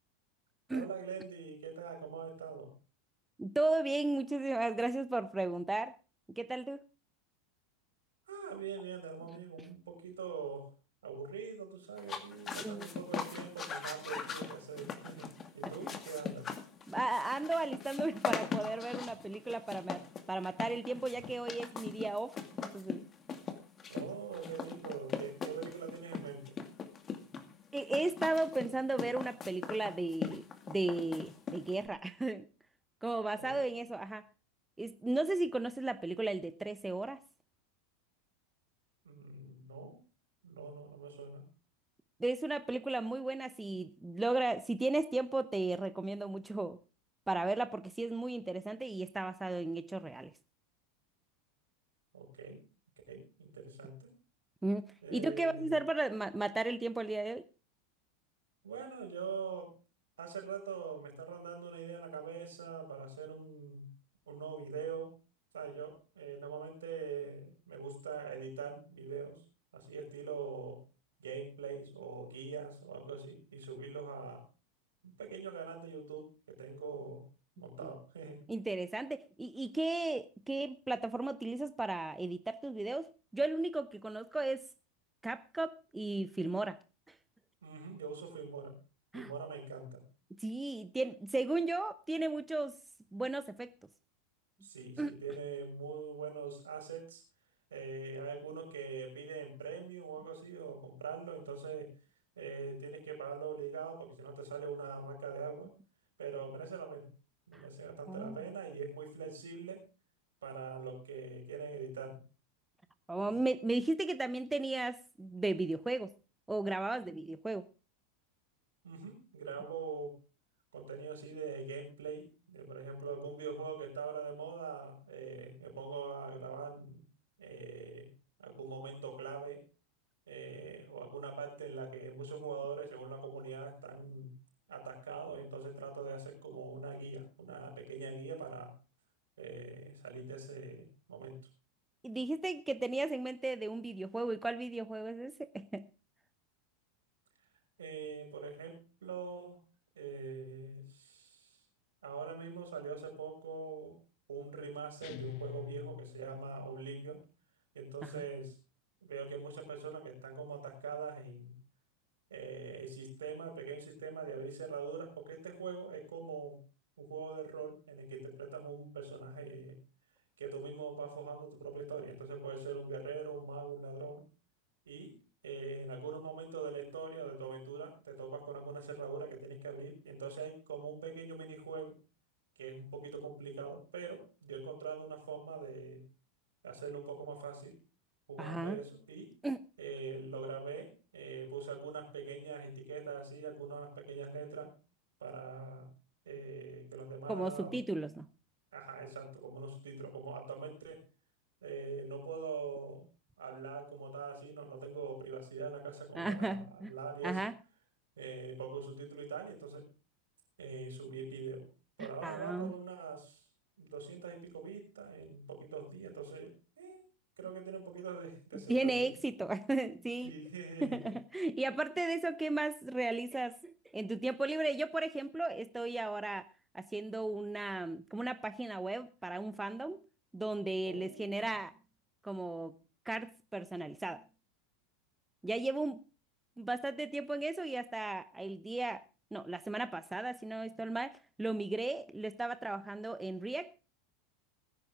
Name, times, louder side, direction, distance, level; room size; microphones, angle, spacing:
voice 1, 0.7-2.7 8.3-10.7 11.0-16.5 23.9-26.6 33.3-33.7 39.0-40.0 40.4-41.4 52.1-52.6 53.1-54.1 55.0-55.7 58.6-59.7 60.2-63.9 64.3-65.1 65.5-69.4 69.7-70.8 71.2-74.4 75.0-77.2 77.6-78.4 87.6-88.8 89.1-90.0 94.6-97.2 97.7-101.9 102.4-105.7 106.2-107.1 107.5-109.8 110.4-112.2 113.1-113.3 118.8-120.2 120.7-127.0 127.4-128.1 128.4-129.6 130.3-134.3 134.7-138.7 139.4-141.4 147.8-149.6 149.9-151.6 152.0-154.0 154.3-157.2 157.7-158.5 159.0-161.5 162.3-166.6 167.0-169.8 170.4-174.2 174.9-175.1 175.4-182.0 182.6-186.0 186.6-187.7 188.3-189.3 189.8-194.7 195.2-195.9 196.3-197.8 198.7-201.0 201.6-203.1 203.4-207.5 208.2-209.9 210.6-211.7 212.0-213.4 213.8-217.0 217.4-219.2 220.2-221.1 230.8-231.5, right 5 dB, 70° right, 6.0 m, -43 dB
voice 2, 3.4-5.9 6.3-6.8 12.6-12.9 15.8-15.9 16.9-20.0 20.3-22.3 22.6-23.0 27.7-32.5 33.0-34.2 34.8-37.2 42.2-46.8 47.3-50.3 54.6-57.4 78.5-84.6 85.2-86.8 89.1-89.3 90.3-92.8 93.1-93.7 95.0-95.1 107.5-107.6 108.1-108.4 113.1-116.1 116.5-117.7 142.0-145.9 158.0-158.1 188.4-188.8 189.4-189.6 197.3-198.3 206.1-206.9 207.2-207.5 212.2-212.7 218.5-220.3 220.8-226.4 226.7-230.0 230.3-231.7 232.2-232.8 233.1-234.2 235.4-236.0 236.6-239.0 239.3-243.8, right 2 dB, 10° right, 0.8 m, -35 dB
sound 1, 12.0-31.9, left 6 dB, 25° left, 2.3 m, -41 dB
sound 2, 155.0-156.7, left 20 dB, 50° left, 1.1 m, -45 dB
20.0 x 10.5 x 3.6 m
figure-of-eight pair, 85°, 0 cm